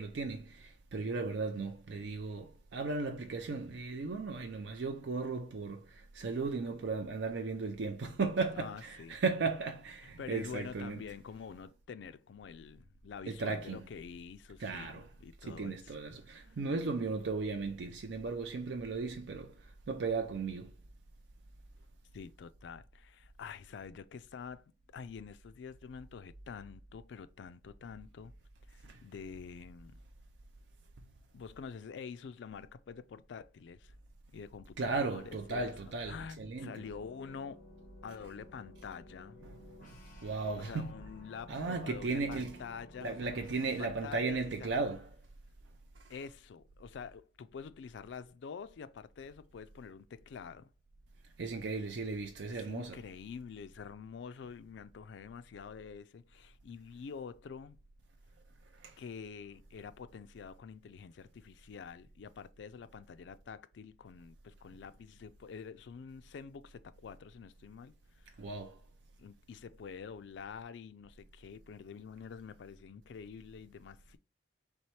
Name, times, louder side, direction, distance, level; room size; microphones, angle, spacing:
voice 1, 0.0-11.0 13.3-13.8 14.6-15.1 15.4-20.7 28.8-29.0 34.8-36.8 39.4-39.5 39.8-40.9 41.5-42.6 43.0-45.1 46.0-46.1 51.4-53.0 58.7-59.0 68.4-68.8, right 4 dB, 75° right, 0.4 m, -36 dB
voice 2, 8.6-9.2 10.2-16.0 16.3-16.6 22.1-24.6 24.9-28.3 28.7-30.0 31.3-33.9 34.3-37.6 38.0-39.4 40.6-44.7 46.1-50.7 52.5-57.8 59.0-68.4 69.2-74.2, left 6 dB, 75° left, 0.3 m, -47 dB
sound 1, 36.5-43.9, left 2 dB, 45° left, 1.1 m, -56 dB
4.3 x 3.4 x 3.1 m
head